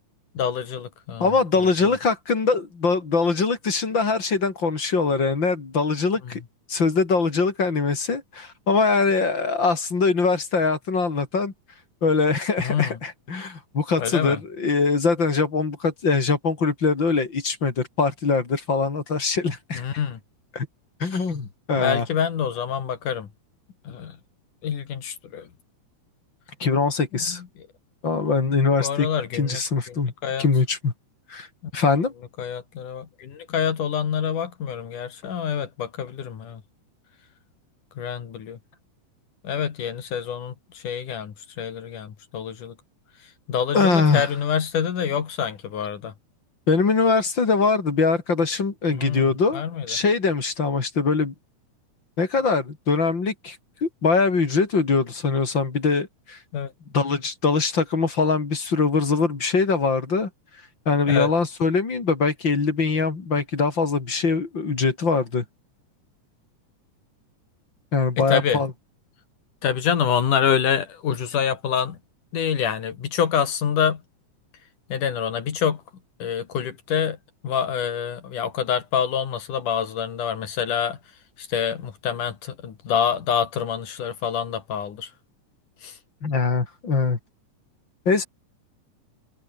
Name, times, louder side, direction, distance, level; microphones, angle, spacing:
voice 1, 0.4-2.0 12.6-13.0 14.0-14.4 19.7-20.2 21.8-23.3 23.9-24.2 24.6-25.5 27.1-27.7 28.8-29.6 29.9-30.0 30.2-30.5 32.4-36.6 38.0-38.6 39.4-42.7 43.2-46.1 48.9-50.0 56.5-56.7 61.1-61.3 68.2-68.6 69.6-72.0 72.3-74.0 74.9-75.8 76.2-77.2 77.4-81.0 81.4-85.1 85.8-86.0, left 8 dB, 80° left, 4.0 m, -26 dB
voice 2, 1.2-6.4 6.7-11.5 12.0-19.8 20.5-20.7 21.0-22.0 26.6-27.4 28.0-29.1 29.4-30.1 30.4-30.9 31.3-31.5 31.7-32.1 43.7-44.2 46.7-49.6 49.9-51.3 52.2-53.6 53.8-56.4 56.9-60.3 60.9-65.4 67.9-68.7 86.2-87.2 88.1-88.3, left 4 dB, 35° left, 3.6 m, -22 dB
omnidirectional pair, 3.6 m